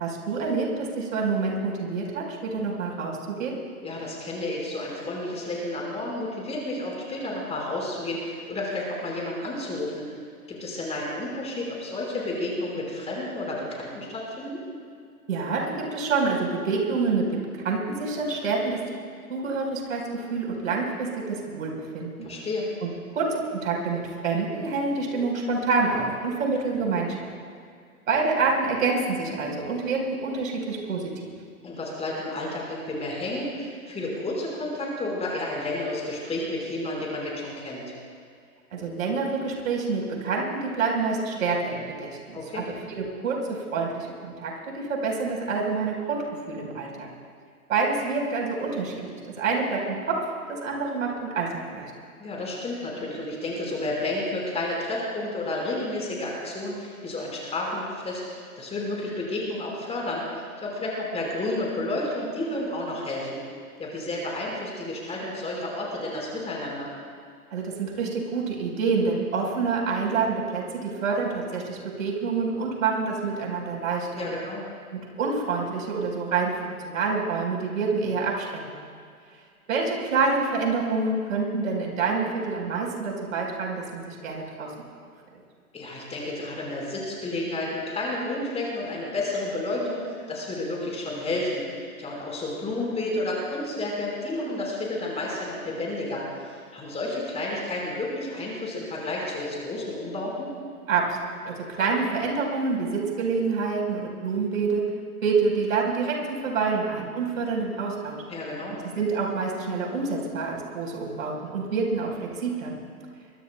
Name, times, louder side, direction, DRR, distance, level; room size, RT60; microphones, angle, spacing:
voice 1, 0.0-3.6 15.3-18.8 19.3-22.3 22.8-22.9 23.1-27.3 28.1-31.3 38.7-46.2 46.5-47.1 47.7-50.2 50.5-51.9 67.5-74.2 74.9-78.8 79.7-84.7 100.9-104.8 105.2-108.2 108.9-112.8, right 4 dB, 65° right, -1 dB, 4.8 m, -27 dB
voice 2, 3.8-10.1 10.5-14.6 22.2-22.7 31.6-37.8 42.3-42.7 52.2-63.4 63.8-66.9 74.1-74.7 85.7-100.5 108.3-108.8, left 2 dB, 15° left, -3 dB, 5.0 m, -31 dB
24.0 x 23.5 x 2.3 m, 2.2 s
hypercardioid pair, 120°, 44 cm